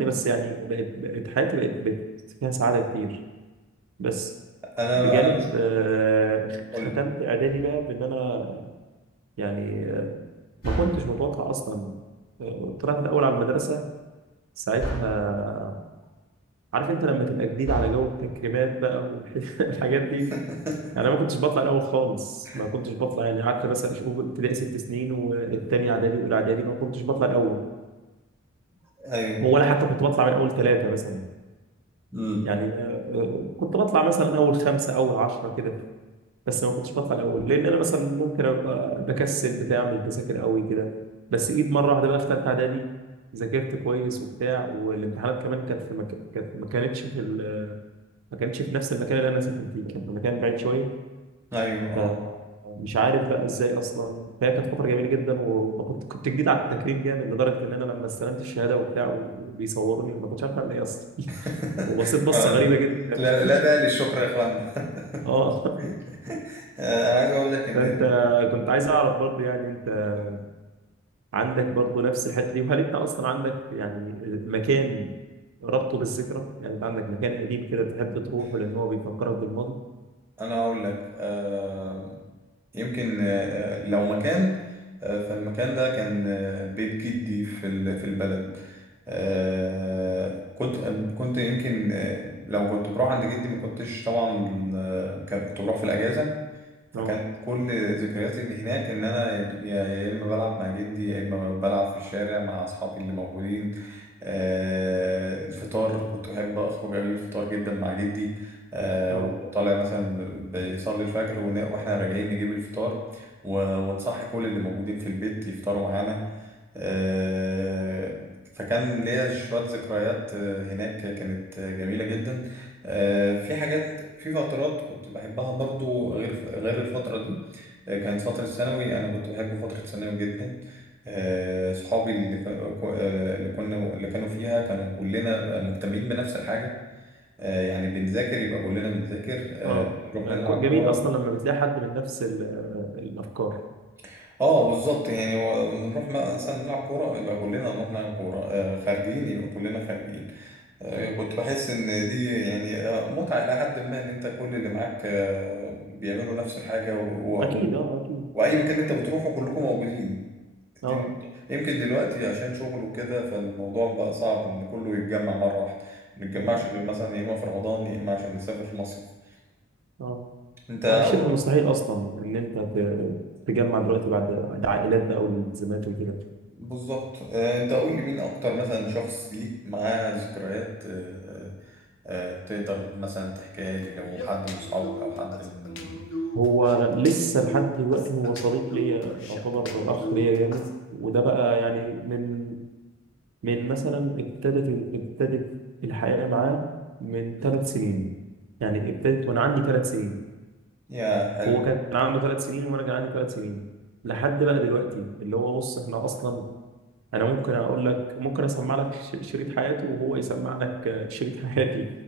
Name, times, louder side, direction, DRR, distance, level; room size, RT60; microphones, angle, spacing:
voice 1, 0.0-2.0 2.4-3.2 4.0-4.3 4.9-8.7 9.4-10.2 10.6-11.9 12.4-13.8 14.6-15.7 16.7-20.4 21.0-27.6 29.4-31.2 32.4-35.8 36.5-40.9 41.3-42.9 43.3-46.0 46.3-47.8 48.4-50.9 52.0-61.3 61.9-63.3 65.2-65.7 67.7-70.4 71.3-75.1 75.6-79.8 96.9-97.2 109.1-109.3 139.6-143.6 150.9-151.2 157.4-158.3 160.8-161.1 166.3-166.5 170.0-170.3 170.9-173.2 173.5-176.2 186.4-192.6 193.4-195.4 195.8-196.7 197.0-198.1 198.6-200.2 201.5-203.6 204.0-206.4 207.1-211.9, right 4 dB, 80° right, 6 dB, 0.4 m, -25 dB
voice 2, 4.8-5.5 6.7-7.0 20.3-20.8 22.5-22.6 29.0-29.4 32.1-32.4 51.5-52.1 61.3-62.7 63.2-65.2 65.8-65.9 66.2-68.0 70.1-70.2 80.4-82.1 82.7-84.6 85.0-96.3 97.0-116.2 116.7-123.9 124.2-136.7 137.4-139.9 140.1-141.0 144.0-157.7 158.3-160.3 160.8-161.0 161.5-168.9 170.7-171.4 176.6-181.5 182.0-186.0 197.4-197.5 200.9-201.6, equal, 10° right, -1 dB, 0.4 m, -28 dB
door slam distant roomy boom, 7.4-8.1 10.6-11.5 14.8-15.4 17.6-18.5, right 1 dB, 50° left, 1.4 m, -33 dB
sound 1, 183.8-190.7, equal, 65° left, 0.4 m, -35 dB
4.5 x 2.8 x 2.7 m, 1.2 s
head